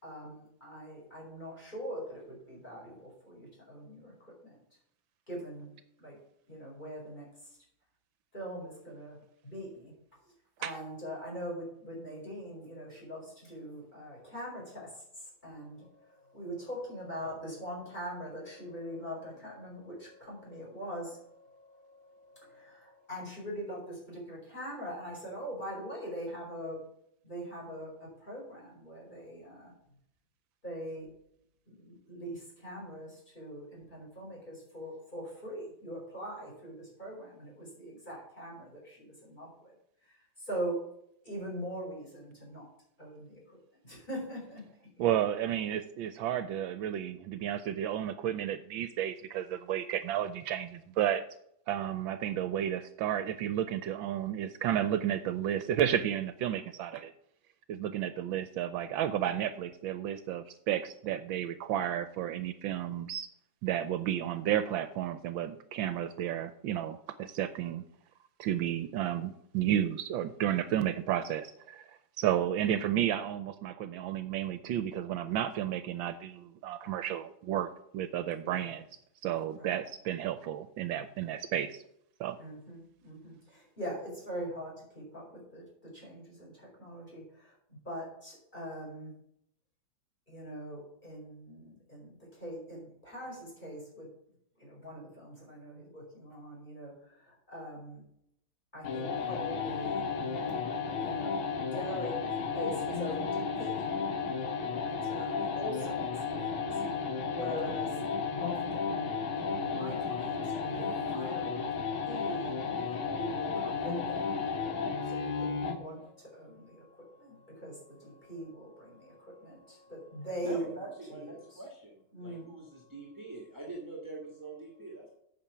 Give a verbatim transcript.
um, I, I'm not sure that it would be valuable for you to own your equipment, given, like, you know, where the next film is going to be. And uh, I know with, with Nadine, you know, she loves to do uh, camera tests, and we were talking about this one camera that she really loved. I can't remember which company it was. And she really loved this particular camera. And I said, oh, by the way, they have a they have a, a program where they uh, they lease cameras to independent filmmakers for, for free. You apply through this program, and it was the exact camera that she was in love with. So even more reason to not own the equipment. Well, I mean, it's it's hard to really, to be honest with you, own equipment these days because of the way technology changes. But um, I think the way to start, if you're looking to own, is kind of looking at the list, especially if you're in the filmmaking side of it, is looking at the list of, like, I'll go by Netflix, their list of specs that they require for any films that will be on their platforms and what cameras they're, you know, accepting to be um, used or during the filmmaking process. So, and then for me, I own most of my equipment only mainly too, because when I'm not filmmaking, I do uh, commercial work with other brands. So that's been helpful in that in that space. So. Mm-hmm, mm-hmm. Yeah, it's very hard to keep up with the, the changes in technology, but um, you know, in in the case in Paris's case, with you know one of the films that I know he's working on, you know. Um, I think probably Derek is his own D P, and also makes things, whereas often my clients are hiring D P who want to own the equipment because the D P will bring the equipment that they that was actually my next question. Mm. Like, who was this D P? I didn't know Derek was his own D P. That's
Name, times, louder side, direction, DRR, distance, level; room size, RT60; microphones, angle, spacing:
voice 1, 0.0-4.6 5.3-5.7 6.0-6.2 6.5-7.3 8.3-9.2 9.4-9.9 10.6-14.9 15.4-26.8 27.2-29.7 30.6-31.1 31.7-39.7 40.4-40.8 41.2-42.7 43.0-44.7 78.4-78.7 79.6-79.7 82.4-85.6 85.9-87.5 87.8-89.1 90.3-94.1 94.6-96.9 97.2-98.0 98.7-100.6 101.0-101.4 101.7-102.2 102.5-103.8 104.8-106.6 107.0-108.0 108.4-109.1 109.4-112.5 113.2-114.5 114.8-121.6 122.1-123.4, equal, 20° left, -3 dB, 5.1 m, -42 dB
voice 2, 45.0-51.2 51.7-57.1 57.7-63.3 63.6-67.8 68.4-71.8 72.2-78.8 79.2-81.8 82.2-82.4, right 10 dB, 75° right, 12 dB, 1.3 m, -32 dB
sound 1, 98.8-115.9, left 5 dB, 85° left, 2.1 m, -33 dB
voice 3, 120.4-125.2, right 2 dB, 10° right, 0 dB, 1.5 m, -44 dB
8.7 x 6.2 x 7.2 m, 0.73 s
omnidirectional pair, 2.2 m